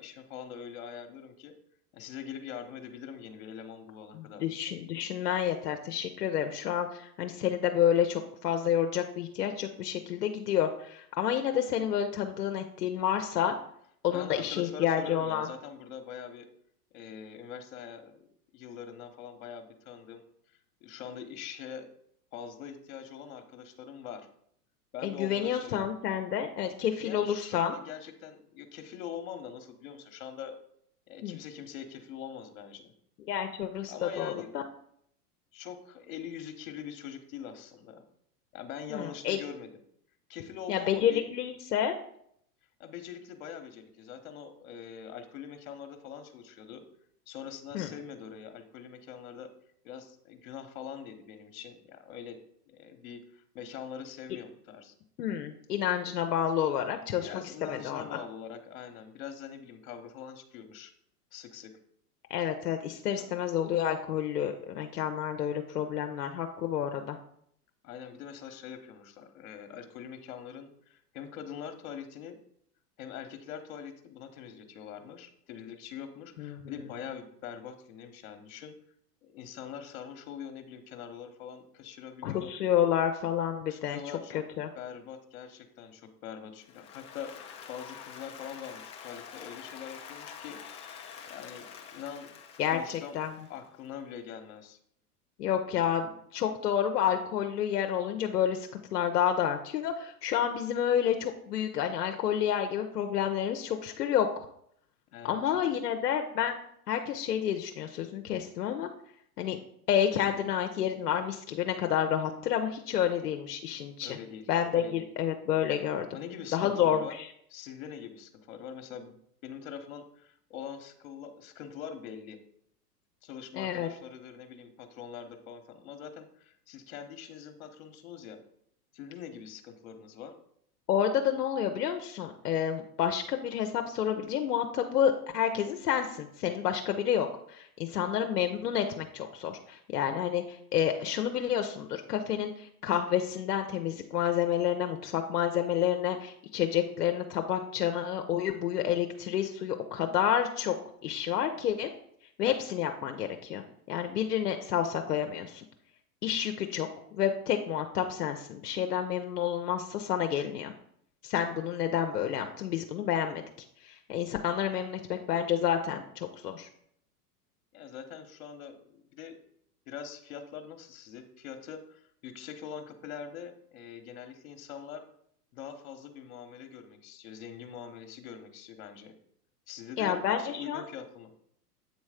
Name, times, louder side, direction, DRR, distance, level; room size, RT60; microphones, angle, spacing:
voice 1, 0.0-1.5 1.9-4.5 14.1-16.5 16.9-18.3 18.5-20.2 20.8-21.9 22.3-24.3 24.9-25.9 27.0-30.5 31.1-32.9 33.9-34.5 35.5-38.0 38.5-39.7 40.3-41.3 42.8-46.8 47.3-49.5 49.8-52.4 52.7-54.9 57.2-60.9 61.3-61.7 63.2-63.3 67.8-72.4 73.0-78.7 79.2-82.5 83.7-84.4 84.7-90.6 91.3-92.3 92.7-93.2 93.5-94.8 95.8-95.9 105.1-105.8 110.2-110.5 114.0-115.1 116.1-117.1 117.5-122.4 123.2-128.4 128.9-130.3 167.7-169.4 169.9-175.0 175.5-179.2 179.7-181.3, left 8 dB, 60° left, 7 dB, 1.1 m, -43 dB
voice 2, 4.2-13.5 14.0-15.5 25.0-27.7 31.2-31.4 33.3-34.6 38.9-39.4 40.7-41.9 47.7-47.9 55.2-57.3 57.7-58.2 62.3-67.2 76.4-76.6 82.2-84.0 84.6-84.7 92.6-93.3 95.4-104.5 105.2-106.6 106.9-108.9 109.4-109.6 109.9-114.2 114.5-116.1 116.5-117.3 123.6-123.9 130.9-150.7 151.0-151.9 152.4-155.6 156.2-160.7 161.2-163.4 163.8-166.7 180.0-180.8, left 9 dB, 85° left, 5 dB, 0.7 m, -29 dB
Applause, 86.6-93.8, left 7 dB, 15° left, 0.3 m, -47 dB
8.0 x 3.1 x 4.9 m, 0.69 s
hypercardioid pair, 110°, 46 cm